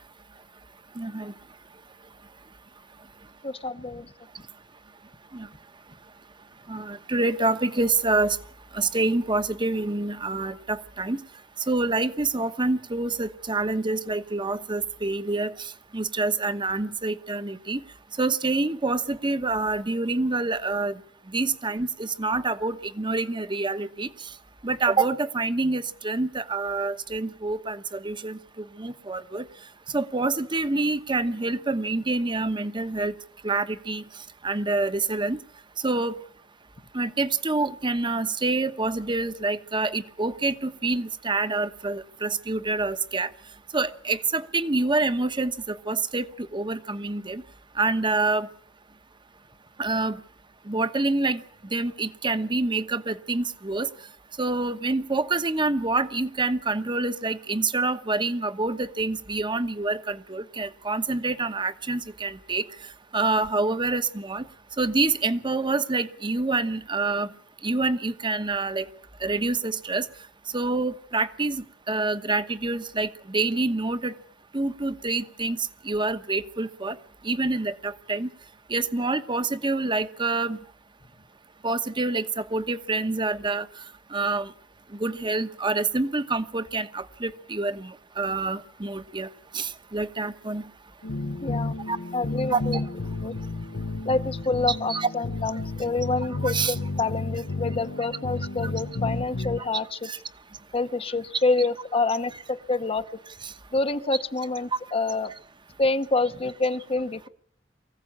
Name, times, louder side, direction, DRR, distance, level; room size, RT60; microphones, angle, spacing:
voice 1, 1.0-1.3 5.3-5.5 6.7-8.4 8.7-11.2 11.7-17.8 18.2-21.0 21.3-24.1 24.6-29.4 29.9-33.1 33.4-34.0 34.4-35.4 35.8-36.2 36.9-43.3 43.7-47.4 47.8-48.5 49.8-50.2 50.7-51.4 51.7-53.9 54.4-62.6 63.1-64.4 64.8-67.3 67.6-68.9 69.2-70.1 70.5-74.1 74.5-75.6 75.8-77.0 77.2-78.3 78.7-80.6 81.6-83.7 84.1-84.5 84.9-89.3 89.5-90.6 91.9-92.0 92.5-92.8 94.7-95.1 96.4-96.8 100.0-100.2 103.4-103.5, right 3 dB, 25° right, 11 dB, 1.1 m, -27 dB
voice 2, 3.4-4.1 91.4-91.7 92.1-92.8 93.2-93.3 94.0-100.1 100.7-103.0 103.7-105.3 105.8-107.3, left 3 dB, 30° left, 12 dB, 0.9 m, -27 dB
sound 1, 91.0-99.6, left 2 dB, 85° left, 1.0 m, -32 dB
24.0 x 15.5 x 8.7 m, 0.63 s
head